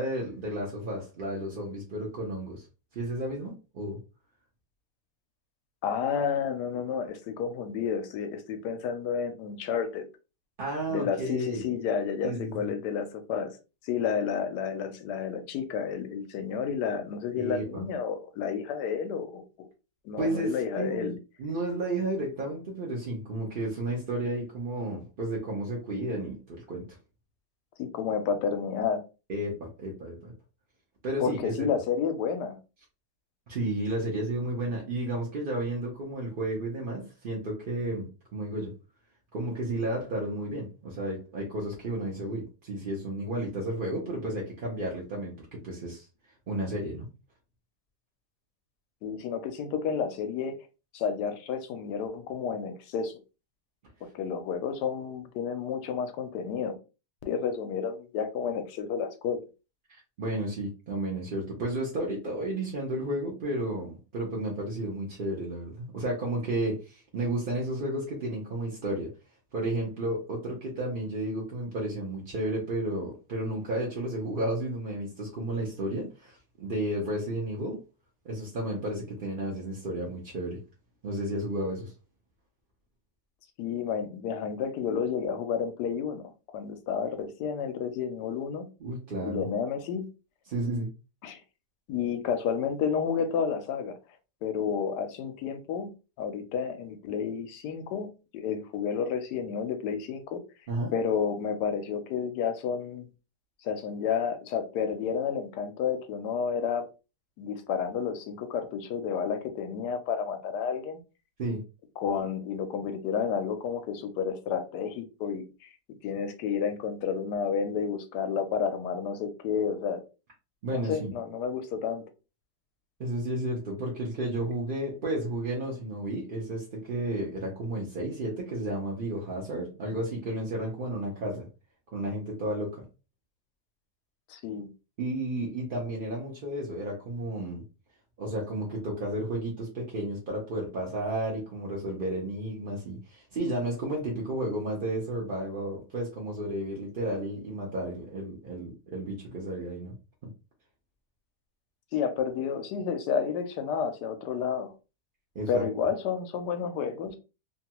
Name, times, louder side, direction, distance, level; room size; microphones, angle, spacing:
voice 1, 0.0-2.7 2.9-4.0 10.6-11.7 12.2-12.7 17.4-17.8 20.2-26.9 29.3-30.3 31.0-31.7 33.5-38.7 39.3-46.1 46.5-47.1 60.2-69.1 69.5-77.8 78.2-80.6 81.0-81.9 88.8-89.5 90.5-90.9 100.7-100.9 111.4-111.6 120.6-121.1 123.0-131.5 131.9-132.8 135.0-137.6 138.2-149.9 150.2-150.3 155.3-155.7, right 1 dB, 55° right, 0.5 m, -32 dB
voice 2, 5.8-10.0 10.9-13.5 13.8-19.7 20.0-21.1 27.8-29.0 31.2-32.6 49.0-50.6 50.9-53.2 54.0-56.7 57.2-59.4 83.6-88.7 89.2-90.1 91.2-91.4 91.9-94.0 94.4-95.9 96.2-98.1 98.3-100.4 100.9-103.1 103.6-106.9 107.4-111.0 112.0-115.7 116.0-120.0 120.7-122.0 134.3-134.7 151.9-154.7 155.5-157.2, left 7 dB, 80° left, 1.2 m, -31 dB
3.0 x 2.3 x 2.8 m
omnidirectional pair, 1.8 m